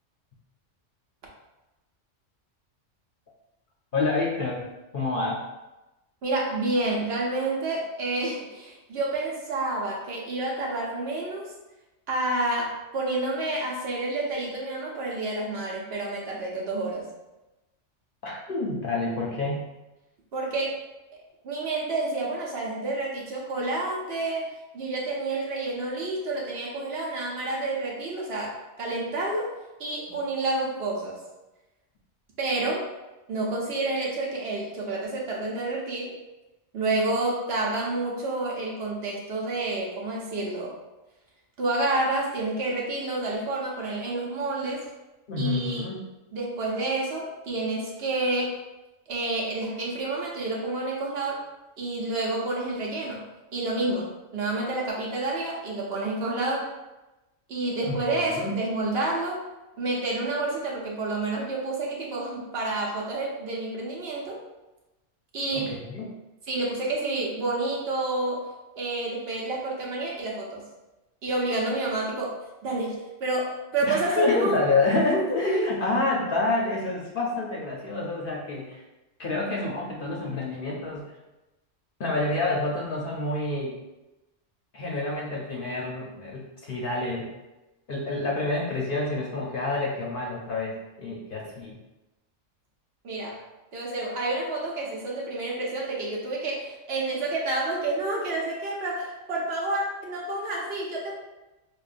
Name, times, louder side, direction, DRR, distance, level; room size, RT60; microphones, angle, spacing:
voice 1, 3.9-5.4 18.2-19.7 45.3-46.0 57.8-58.6 65.5-66.1 73.9-78.8 79.2-81.1 82.0-83.8 84.7-87.2 87.9-91.8, left 2 dB, 55° left, -3 dB, 0.7 m, -28 dB
voice 2, 6.2-11.5 12.1-17.0 20.3-20.8 21.4-29.5 29.8-31.2 32.4-32.9 33.3-36.1 36.7-40.8 41.6-44.9 45.4-45.9 46.3-48.6 49.1-51.4 51.8-53.2 53.5-56.6 57.5-59.4 59.8-64.4 65.3-65.7 66.5-68.5 68.8-70.6 71.2-72.4 72.6-74.6 93.0-93.4 93.7-101.2, right 2 dB, 60° right, -3 dB, 0.9 m, -29 dB
5.0 x 2.2 x 2.5 m, 1.0 s
omnidirectional pair, 1.2 m